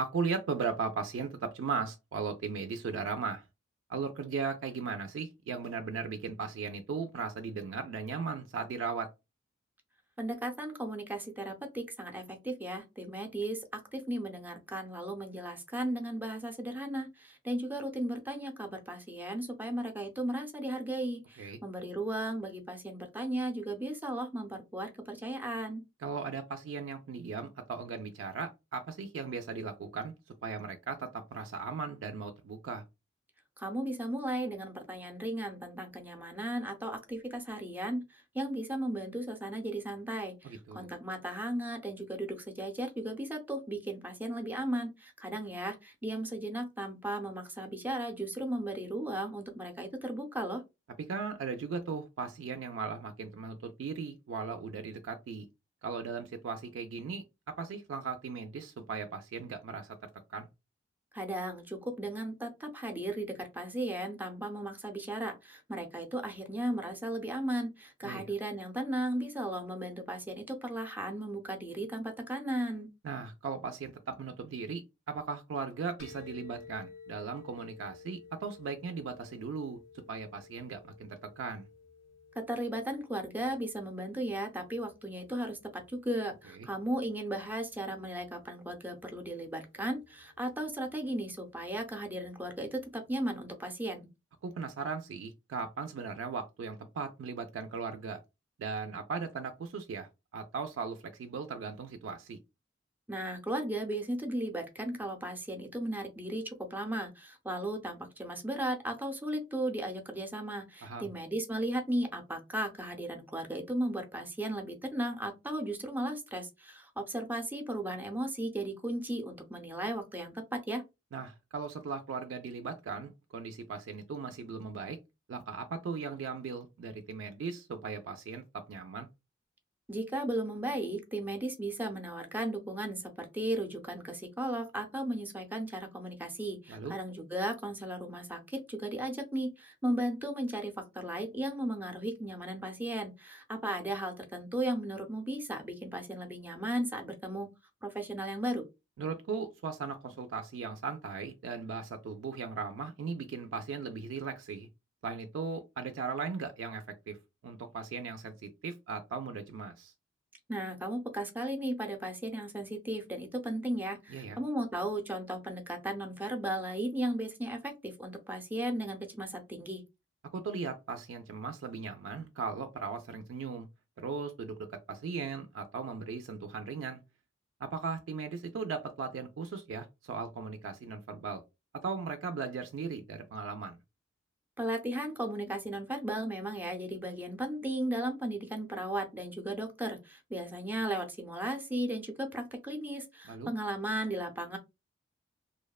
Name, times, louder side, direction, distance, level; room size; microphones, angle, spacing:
voice 1, 0.0-3.5 3.9-9.1 21.4-21.6 26.0-30.1 30.4-32.8 40.4-40.9 51.0-55.5 55.8-60.0 60.3-60.5 68.0-68.2 73.0-79.8 80.1-81.7 94.4-98.2 98.6-102.4 110.8-111.1 121.1-125.0 125.3-129.1 136.7-136.9 149.0-154.7 155.0-157.2 157.4-159.9 164.1-164.4 170.3-173.7 174.0-174.6 174.9-177.0 177.6-181.4 181.8-183.8 193.3-193.5, right 5 dB, 90° right, 0.3 m, -37 dB
voice 2, 10.2-25.8 33.6-50.6 61.1-72.9 82.4-94.1 103.1-120.8 129.9-147.5 147.8-148.6 160.5-169.8 184.6-194.6, right 1 dB, 10° right, 0.4 m, -36 dB
sound 1, 76.0-93.3, left 5 dB, 75° left, 0.9 m, -55 dB
2.7 x 2.1 x 2.3 m
head